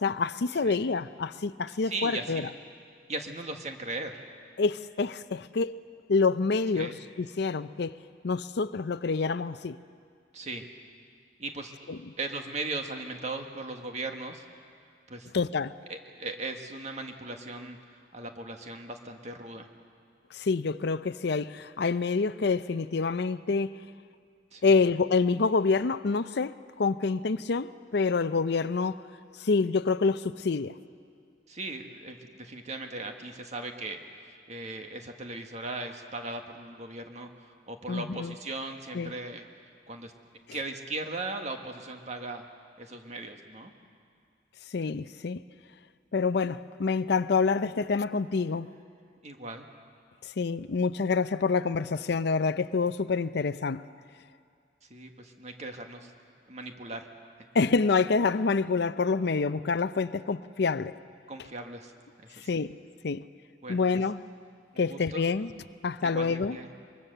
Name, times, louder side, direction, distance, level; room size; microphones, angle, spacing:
voice 1, 0.0-2.5 4.6-5.8 6.1-6.9 7.2-7.9 8.2-9.8 11.9-12.0 15.3-15.7 20.3-23.7 24.6-29.0 29.4-30.8 37.9-38.3 38.9-39.1 44.7-45.4 46.1-48.7 50.2-53.8 57.5-61.0 62.4-62.7 63.0-63.2 63.7-64.2 64.8-65.5 65.8-66.6, left 4 dB, 65° left, 0.5 m, -27 dB
voice 2, 1.7-2.5 3.1-4.2 6.7-7.0 10.3-10.6 11.4-14.4 15.1-15.3 15.9-17.8 18.1-19.7 24.5-24.7 31.5-39.4 39.9-40.1 40.5-42.4 42.8-43.7 49.2-49.6 54.9-56.1 56.5-57.1 61.3-61.9 62.2-62.5 63.6-63.9 64.7-65.2 66.0-66.7, right 2 dB, 40° right, 1.7 m, -38 dB
24.0 x 23.0 x 6.8 m
head